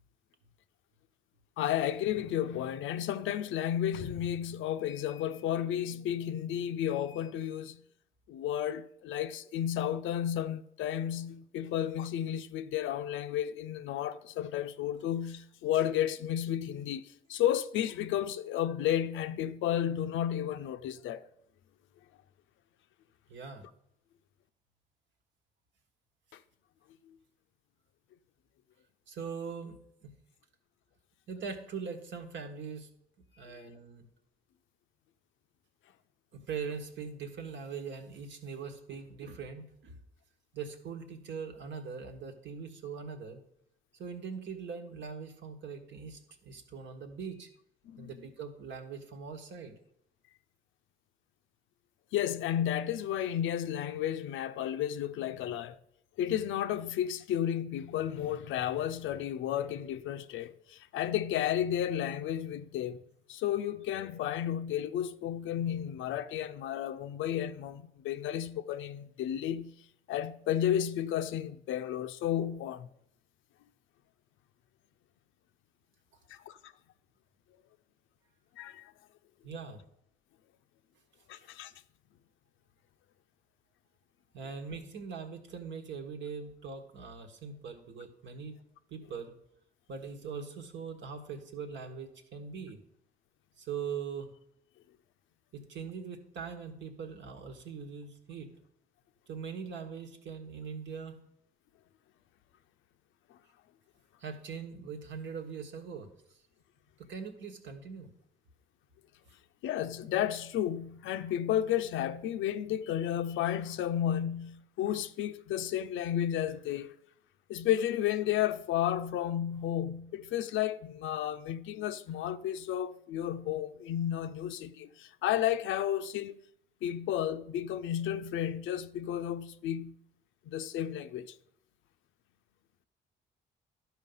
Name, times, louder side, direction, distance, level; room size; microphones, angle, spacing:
voice 1, 1.6-7.8 8.3-21.3 33.5-33.7 47.9-48.1 52.1-55.8 56.2-63.0 63.3-69.8 70.1-72.9 76.3-76.6 78.6-78.9 81.3-81.7 109.6-116.9 117.5-126.4 126.8-130.0 130.5-131.3, left 11 dB, 80° left, 0.5 m, -32 dB
voice 2, 23.3-23.7 29.1-30.1 31.3-32.9 33.4-34.0 36.3-40.0 40.5-43.4 44.0-47.5 48.0-49.7 79.4-79.8 84.3-88.6 88.9-89.3 89.9-92.8 93.6-94.3 95.5-98.5 99.3-101.2 104.2-106.1 107.0-108.1, right 6 dB, 70° right, 1.3 m, -41 dB
11.5 x 4.6 x 5.4 m
supercardioid pair, 70°, 20 cm